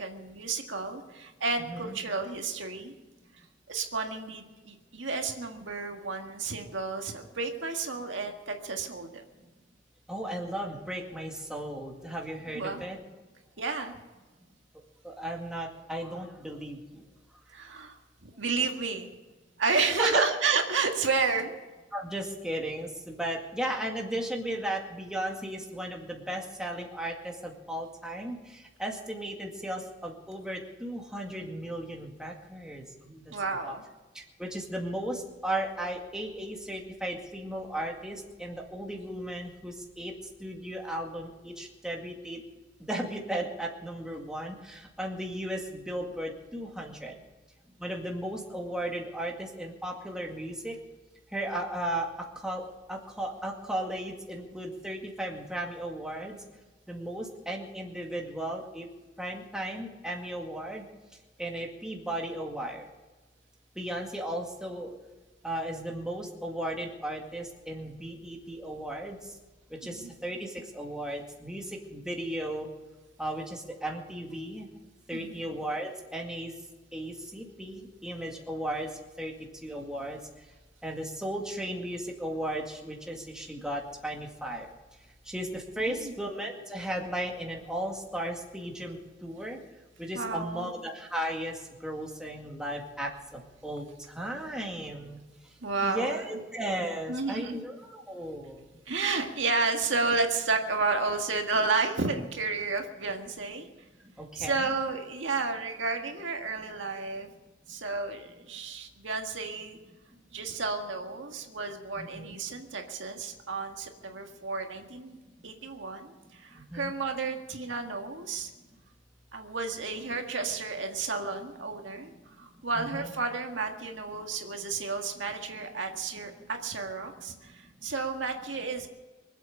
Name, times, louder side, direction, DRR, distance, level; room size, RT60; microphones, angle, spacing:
voice 1, 0.0-2.9 3.7-9.2 12.5-12.8 13.6-14.0 17.5-19.1 19.6-21.5 33.3-33.8 69.8-70.1 75.1-75.4 85.8-86.1 90.1-90.7 95.6-96.3 97.1-97.6 98.9-103.7 104.4-107.3 107.7-109.8 110.3-115.2 115.4-118.5 119.3-122.1 122.4-128.9, right 4 dB, 80° right, 3 dB, 1.8 m, -31 dB
voice 2, 1.6-2.0 10.1-13.0 15.0-17.0 19.7-20.2 21.9-33.7 34.1-40.1 40.4-42.4 42.9-47.1 47.8-50.8 51.3-52.6 52.9-56.3 56.9-58.9 59.2-60.8 61.4-62.9 63.8-64.9 65.4-69.2 69.8-72.7 73.2-74.7 75.1-76.5 76.9-78.9 79.2-79.3 79.6-80.2 80.8-84.7 85.3-89.6 90.0-95.2 95.8-98.6 104.2-104.7 112.0-112.4 116.5-116.9 122.7-123.1, right 1 dB, 5° right, -1 dB, 2.1 m, -35 dB
24.5 x 8.3 x 6.6 m, 1.2 s
head